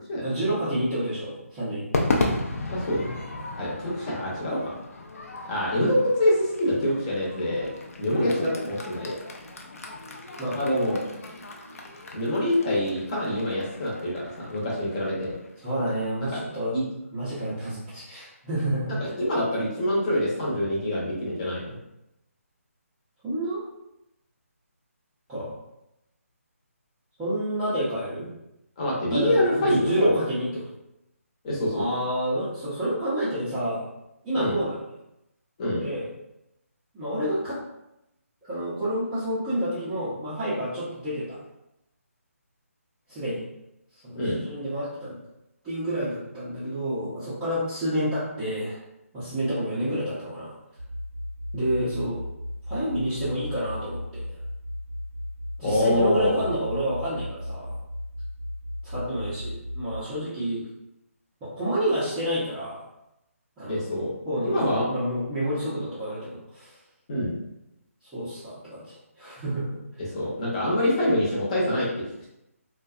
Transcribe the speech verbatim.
じゅうろくかけるにってことでしょ、さんじゅうに。あ、そうよ。あ、記憶者、あ、違うか。あ、エムドットツーエススリー の記憶者のやつで、メモリが違ったかもしれない。まあ、でも、メモリ自体かなり今安くなってるからさ、昔に比べて。そうだね、なんかちょっと、マジかよって思ったし。なんか今だったらいちまんちょいでさんじゅうにギガできるんじゃないの？そんなか。そんなで買える？あ、待って、ディーディーアールファイブ じゅうろくかけるに ってこと？え、そうそう。ああ、そ, それも考えててさ、今の、うん。で、まあ俺がか、あの、このパソコン組んだ時も、まあファイバーちょっと出てた。すでに。その基準で回ってたっていうぐらいだったんだけど、そこから数年経って、まあ数年とかもよねんぐらい経ったのかな。で、そう、ファイブにしてもいいかなと思って。実際にどのくらいかかるのか俺は分かんないからさ、使ってもないし、まあ正直、まあ、困りはしてないから、え、そう。今は、まあ、メモリ速度とか言われても、うん。そうっすかって感じ。え、そう。なんかあんまりファイブにしても大差ないって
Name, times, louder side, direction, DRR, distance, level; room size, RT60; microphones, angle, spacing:
voice 1, 0.2-2.1 8.1-8.3 10.4-10.7 15.6-16.7 17.1-19.0 23.2-23.6 25.3-25.5 27.2-28.3 29.1-30.6 31.7-33.8 34.2-34.8 35.8-36.1 36.9-37.6 38.4-41.4 43.1-43.4 44.0-45.2 45.6-48.8 49.1-50.5 51.5-52.2 52.7-54.2 55.6-57.7 58.8-60.6 61.4-62.8 63.6-63.8 64.3-66.8 68.0-69.8, right 1 dB, 10° right, -15 dB, 0.6 m, -29 dB
Crowd / Fireworks, 1.9-16.3, left 2 dB, 70° left, 0.5 m, -35 dB
voice 2, 2.7-3.0 3.6-4.7 5.5-7.7 8.0-9.1 10.5-11.0 12.1-15.3 16.7-16.8 19.0-21.6 28.8-30.1 31.4-31.9 34.3-34.5 35.6-35.8 44.1-44.4 55.6-56.5 63.7-64.1 64.4-64.9 67.1-67.3 70.1-71.9, left 1 dB, 25° left, -5 dB, 0.7 m, -25 dB
sound 1, 50.8-60.0, left 1 dB, 75° right, 0.6 m, -35 dB
2.5 x 2.2 x 2.3 m, 0.87 s
hypercardioid pair, 160°, 8 cm